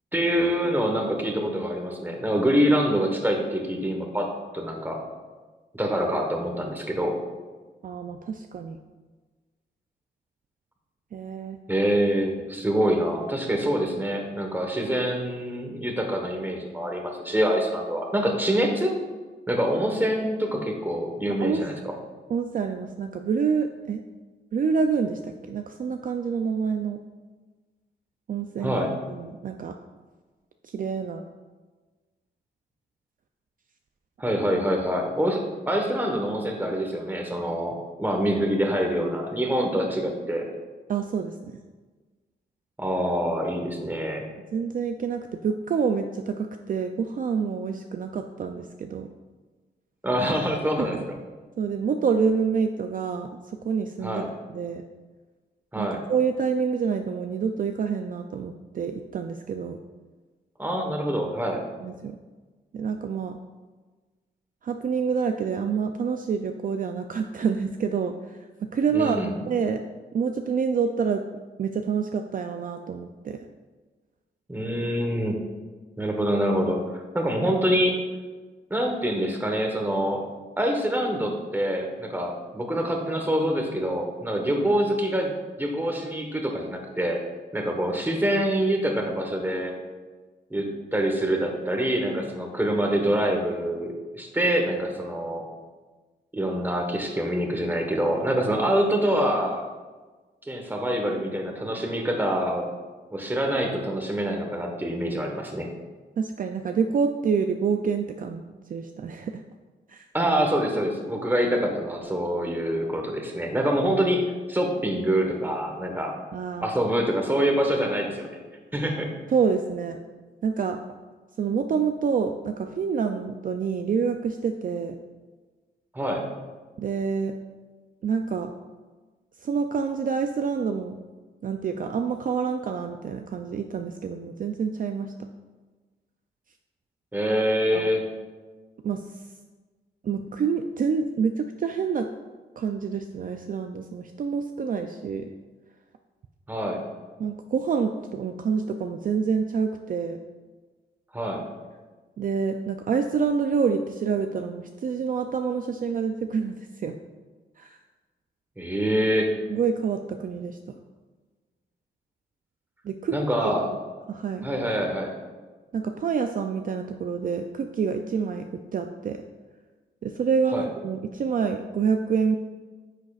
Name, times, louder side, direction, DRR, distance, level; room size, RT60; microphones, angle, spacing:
voice 1, 0.1-5.0 5.7-7.2 11.7-18.9 19.5-21.9 28.6-28.9 34.2-40.5 42.8-44.2 50.0-51.0 54.0-54.3 55.7-56.0 60.6-61.6 68.9-69.3 74.5-75.4 76.0-78.0 78.7-80.2 80.6-85.3 85.6-87.2 87.5-89.7 90.5-95.4 96.3-99.6 100.5-102.7 103.1-105.7 110.1-114.2 114.5-116.2 116.6-118.4 118.7-119.1 125.9-126.2 137.1-138.1 146.5-146.8 151.1-151.4 158.6-159.3 163.1-163.7 164.4-165.1 170.5-170.7, equal, 10° right, 2 dB, 1.2 m, -25 dB
voice 2, 7.8-8.8 11.1-11.6 21.4-21.6 22.3-24.0 24.5-27.0 28.3-29.7 30.6-31.2 40.9-41.6 44.5-49.1 50.8-51.0 51.6-54.2 54.5-54.8 55.7-59.8 61.8-62.2 62.7-63.4 64.6-69.2 69.5-69.8 70.1-71.2 71.6-73.5 106.2-108.4 108.7-109.4 109.9-110.1 116.3-116.7 119.3-120.0 120.4-120.8 121.4-125.0 126.8-127.3 128.0-128.5 129.4-130.9 131.4-135.1 137.7-137.9 138.8-139.0 140.0-142.1 142.6-145.3 147.2-150.2 152.2-157.0 157.6-157.8 159.5-160.6 162.8-163.2 163.4-163.5 164.1-164.5 165.7-168.5 168.7-169.2 170.0-172.4, right 6 dB, 50° right, 5 dB, 0.4 m, -27 dB
9.8 x 6.6 x 2.4 m, 1.3 s
wide cardioid pair, 115°, 18 cm